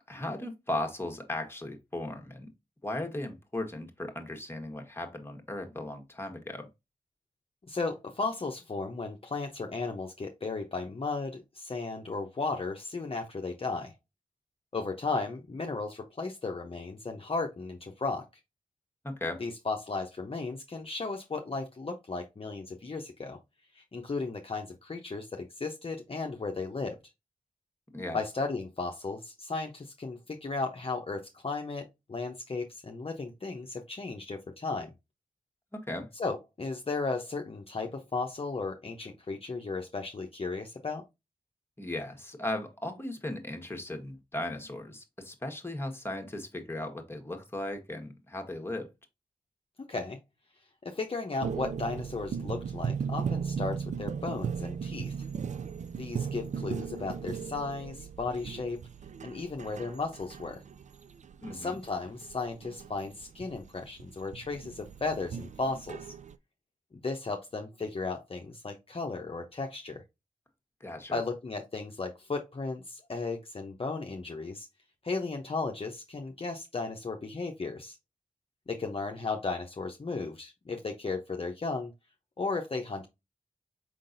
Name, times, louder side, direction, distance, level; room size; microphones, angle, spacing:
voice 1, 0.1-2.5 2.8-6.7 19.0-19.4 27.9-28.2 35.7-36.1 41.8-48.9 61.4-61.8 70.8-71.2, left 1 dB, 15° left, 1.3 m, -37 dB
voice 2, 7.7-13.9 14.7-18.3 19.4-23.4 23.7-27.0 28.1-31.8 32.1-34.9 36.2-41.0 49.9-50.2 50.8-55.1 56.0-58.8 59.2-60.6 61.5-66.1 66.9-70.0 71.1-74.7 75.0-78.0 78.7-81.9 82.4-83.1, left 3 dB, 40° left, 0.8 m, -35 dB
sound 1, 51.4-66.3, right 6 dB, 55° right, 0.4 m, -37 dB
4.8 x 3.8 x 2.6 m
cardioid pair, 40°, 14 cm